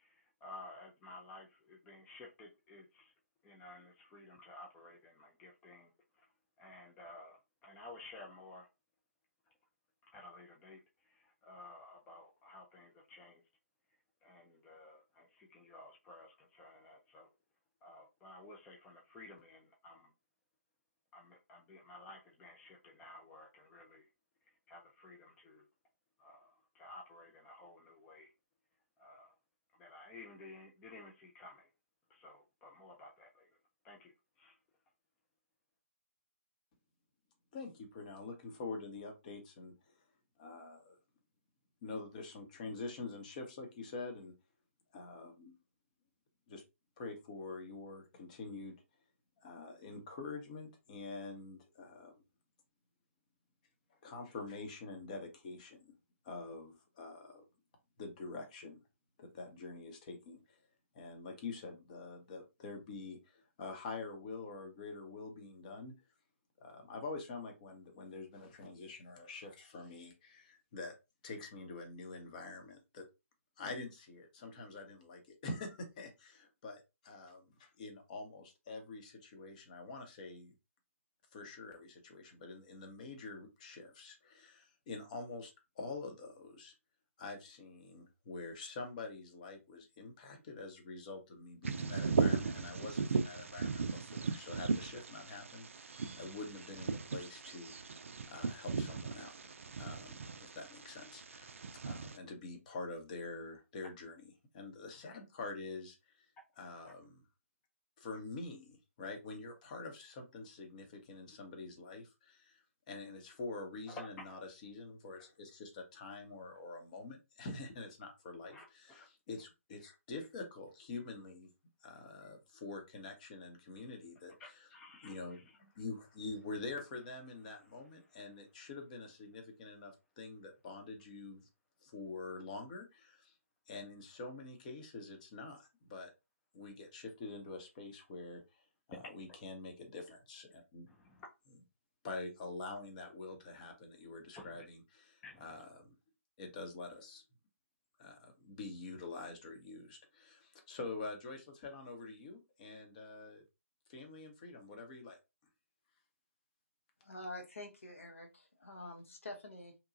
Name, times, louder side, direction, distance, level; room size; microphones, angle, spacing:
voice 1, 0.4-3.1 3.4-5.9 6.6-7.4 7.6-8.7 10.1-10.8 11.5-13.4 14.2-17.3 17.8-20.1 21.1-24.0 24.7-25.6 26.2-26.5 26.8-28.3 29.0-29.3 29.8-31.6 32.2-33.5 33.8-34.1 34.4-34.5 113.9-114.1 118.5-119.0 124.4-125.2 138.9-139.1 144.4-144.5 145.2-145.5, left 2 dB, 10° left, 0.3 m, -54 dB
voice 2, 37.5-40.0 40.4-41.0 41.8-44.3 44.9-45.6 46.5-46.6 47.0-48.8 49.4-52.2 54.0-55.9 56.2-57.4 58.0-58.8 59.2-60.6 60.9-66.0 66.6-70.9 71.2-73.1 73.6-80.5 81.3-86.7 87.2-106.3 106.6-107.2 108.0-121.5 121.8-124.7 125.0-131.5 131.8-133.3 133.7-136.1 136.5-138.6 138.9-140.9 141.5-141.6 142.0-146.0 146.4-147.2 148.0-153.4 153.9-155.2, left 3 dB, 30° left, 0.7 m, -46 dB
Bird vocalization bird call bird song, 91.6-102.2, right 5 dB, 60° right, 0.4 m, -37 dB
voice 3, 157.0-159.8, left 1 dB, 65° left, 0.7 m, -47 dB
2.9 x 2.2 x 2.5 m
figure-of-eight pair, 140°, 8 cm